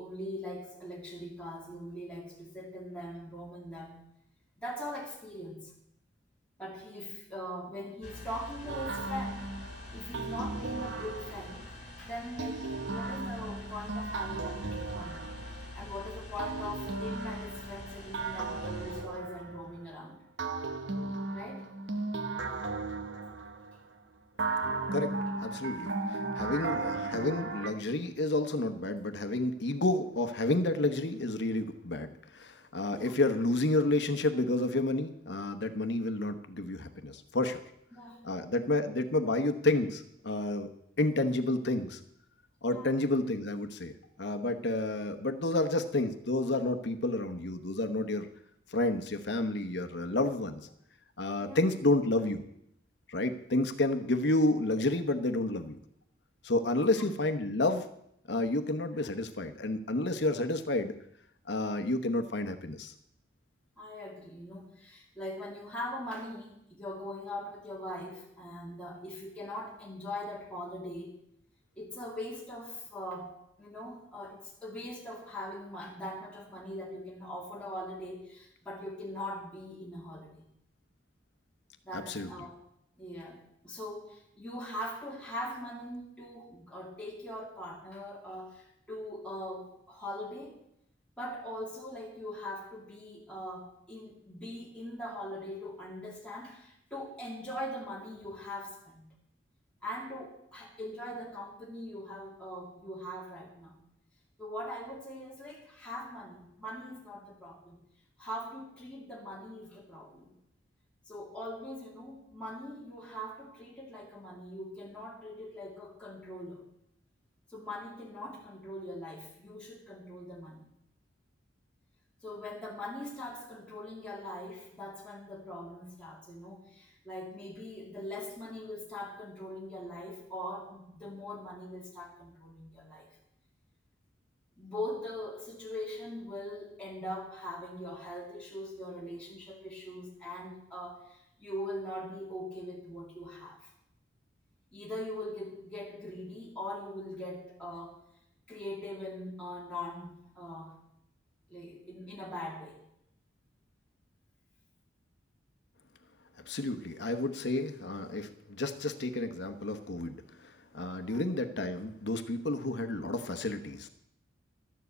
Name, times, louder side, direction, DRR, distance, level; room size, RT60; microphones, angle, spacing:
voice 1, 0.0-4.0 4.6-5.7 6.6-9.5 9.9-11.7 12.0-15.2 15.5-20.2 21.3-21.7 24.5-24.6 32.9-33.2 37.9-38.2 42.7-42.9 51.4-51.7 56.9-57.1 63.8-71.1 71.8-80.5 81.8-82.6 83.0-90.6 91.2-99.1 99.8-103.8 104.4-107.8 108.2-110.4 111.1-116.6 117.5-120.6 122.2-133.1 134.6-143.7 144.7-148.0 148.5-150.8 151.5-152.8 161.0-161.2, left 1 dB, 5° left, -4 dB, 2.4 m, -41 dB
sound 1, 8.0-19.0, left 2 dB, 40° left, 2.8 m, -46 dB
sound 2, 8.7-11.8 12.4-15.9 16.4-19.9 20.4-23.9 24.4-27.7, right 3 dB, 70° right, 1.1 m, -36 dB
voice 2, 25.4-37.6 38.2-40.7 41.0-42.0 42.6-43.9 44.2-48.3 48.7-50.6 51.2-52.4 53.1-55.8 56.4-57.8 58.3-60.9 61.5-62.9 81.9-82.3 156.5-163.9, left 2 dB, 60° left, 8 dB, 1.0 m, -30 dB
12.5 x 7.5 x 8.1 m, 0.75 s
head